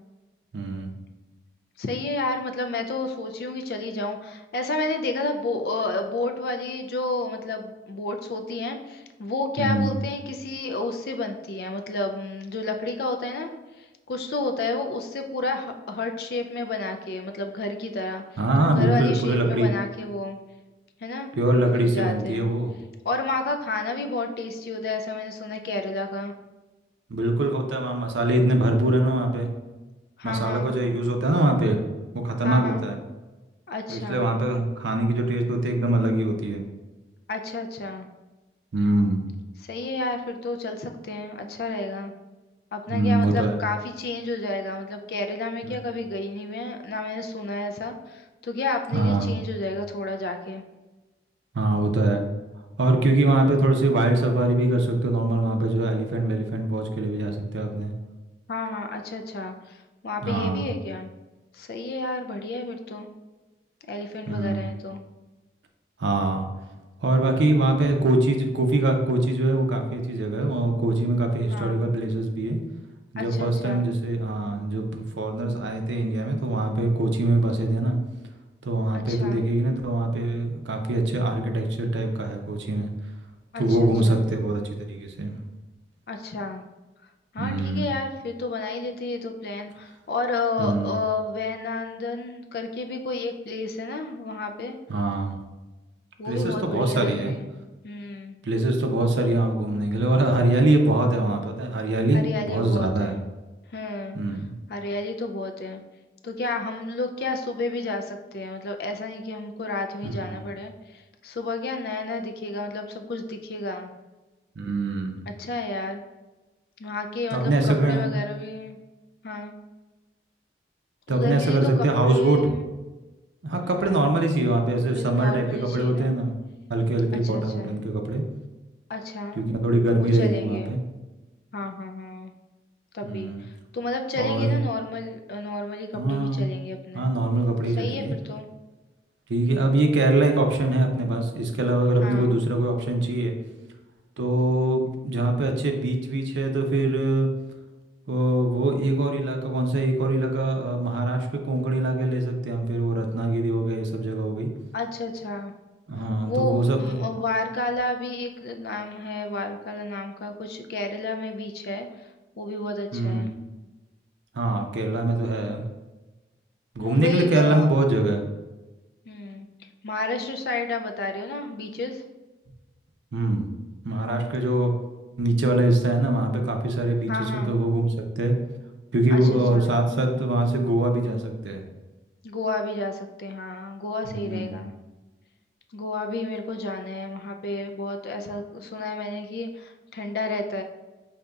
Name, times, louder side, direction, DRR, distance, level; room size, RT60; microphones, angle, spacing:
voice 1, 0.5-0.9 9.6-9.9 18.4-19.7 21.4-22.7 27.1-29.5 30.2-31.8 32.1-32.9 33.9-36.6 38.7-39.2 42.9-43.5 45.6-45.8 48.9-49.3 51.5-52.2 52.8-57.9 60.2-60.6 64.3-64.6 66.0-66.4 67.0-72.6 73.1-78.0 78.6-82.9 83.6-85.4 87.4-87.9 90.6-90.9 94.9-95.4 96.2-97.3 98.4-103.1 104.1-104.5 110.0-110.4 114.6-115.2 117.3-118.0 121.1-122.5 123.4-126.4 126.7-128.2 129.4-130.8 133.0-133.4 134.2-134.6 135.9-136.5 136.9-138.1 139.3-143.3 144.2-147.3 148.1-154.5 155.9-157.0 162.9-163.3 164.3-165.6 166.8-168.2 173.1-173.5 173.8-174.7 175.2-178.3 178.9-181.6 184.1-184.6, right 2 dB, 90° right, 4 dB, 0.5 m, -23 dB
voice 2, 1.8-13.5 13.8-18.2 18.7-20.4 21.0-21.3 21.7-22.5 23.0-26.3 30.2-30.7 32.4-32.9 33.7-34.3 37.3-38.1 39.6-42.1 42.7-50.6 58.5-59.8 60.0-61.1 61.5-63.1 63.9-65.0 71.5-72.0 73.2-73.8 78.9-79.4 83.5-84.2 86.1-86.6 87.3-94.8 96.2-97.5 97.8-98.4 102.1-103.2 103.7-104.2 104.7-105.8 106.2-113.9 115.4-116.0 116.8-118.8 119.2-119.6 121.1-122.6 123.8-124.2 124.9-126.2 127.1-127.8 128.9-129.4 130.0-130.7 131.5-132.3 132.9-137.1 137.8-138.5 142.0-142.4 154.7-155.5 156.3-161.9 162.4-163.3 166.8-167.7 169.1-169.5 169.8-172.0 177.1-177.5 179.1-179.7 182.2-184.7 185.7-190.6, left 2 dB, 60° left, 6 dB, 0.3 m, -31 dB
5.0 x 2.7 x 2.3 m, 1.1 s
head